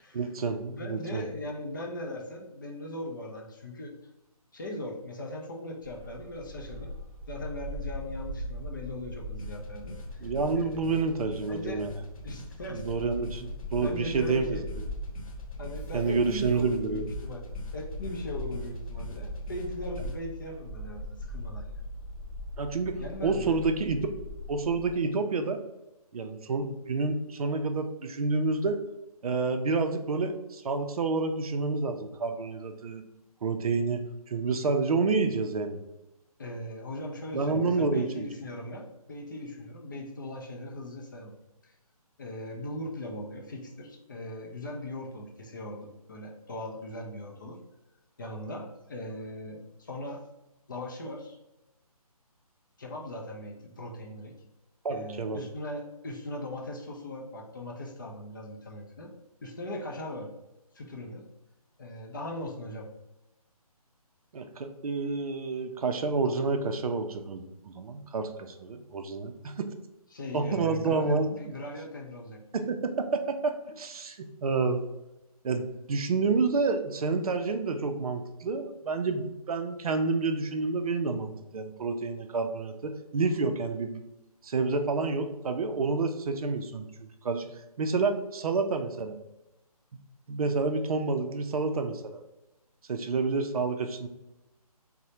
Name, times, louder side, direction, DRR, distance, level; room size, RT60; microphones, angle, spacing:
voice 1, 0.0-1.3 10.2-11.9 12.7-14.6 15.9-17.0 22.6-24.1 24.5-25.6 26.1-28.8 29.2-33.0 33.4-35.8 37.3-38.3 54.8-55.4 64.3-69.7 70.3-71.4 72.5-74.8 75.4-84.0 84.4-87.5 87.8-89.2 90.3-92.2 92.9-94.1, right 4 dB, 70° right, 6 dB, 0.4 m, -29 dB
voice 2, 0.7-3.9 4.5-6.9 7.3-10.9 11.5-11.8 12.2-13.0 13.8-14.6 15.6-17.5 17.7-21.8 23.0-23.6 36.4-41.3 41.6-41.7 42.2-47.6 48.2-50.2 50.7-51.4 52.8-54.3 54.9-59.1 59.4-60.3 60.7-61.2 61.8-62.9 70.1-72.4, left 1 dB, 30° left, 0 dB, 0.4 m, -39 dB
Bark, 5.8-24.9, left 1 dB, 15° right, 0.7 m, -40 dB
sound 1, 9.4-20.2, left 1 dB, 60° left, 0.8 m, -45 dB
3.0 x 2.1 x 2.8 m, 0.94 s
figure-of-eight pair, 150°, 20 cm